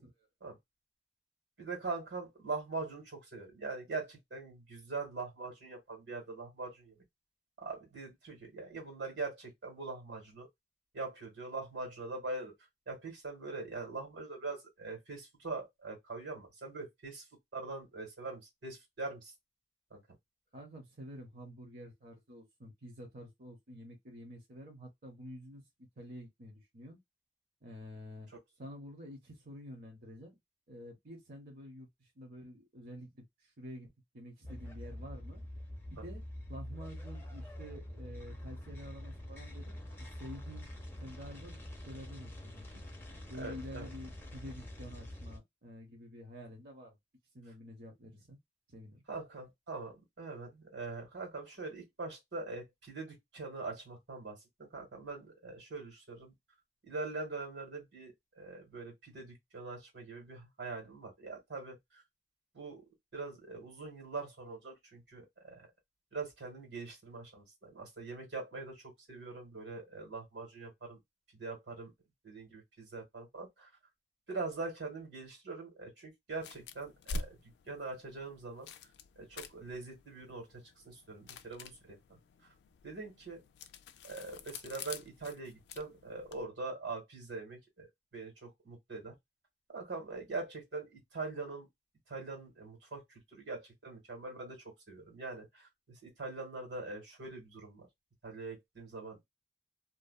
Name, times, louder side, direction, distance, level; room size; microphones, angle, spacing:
voice 1, 1.6-6.9 7.6-10.5 10.9-12.5 12.9-17.2 17.5-19.3 19.9-20.0 43.4-43.9 49.1-56.3 56.8-62.0 62.5-62.8 63.1-65.7 66.1-71.0 71.3-71.9 72.2-73.7 74.3-77.4 77.7-78.7 79.2-82.2 82.8-83.4 84.0-87.9 88.1-89.1 89.7-91.7 92.1-93.0 93.3-97.9 98.2-99.3, right 3 dB, 85° right, 1.6 m, -43 dB
voice 2, 20.5-25.6 26.0-27.0 27.6-28.3 28.6-30.4 30.7-33.9 34.1-35.4 35.9-36.2 36.5-40.7 41.0-42.8 43.3-46.9 47.3-48.4 48.7-49.0, equal, 55° right, 0.8 m, -49 dB
sound 1, 34.4-45.4, left 1 dB, 10° left, 0.6 m, -46 dB
sound 2, 76.3-86.4, left 3 dB, 70° left, 0.3 m, -47 dB
2.6 x 2.3 x 2.3 m
head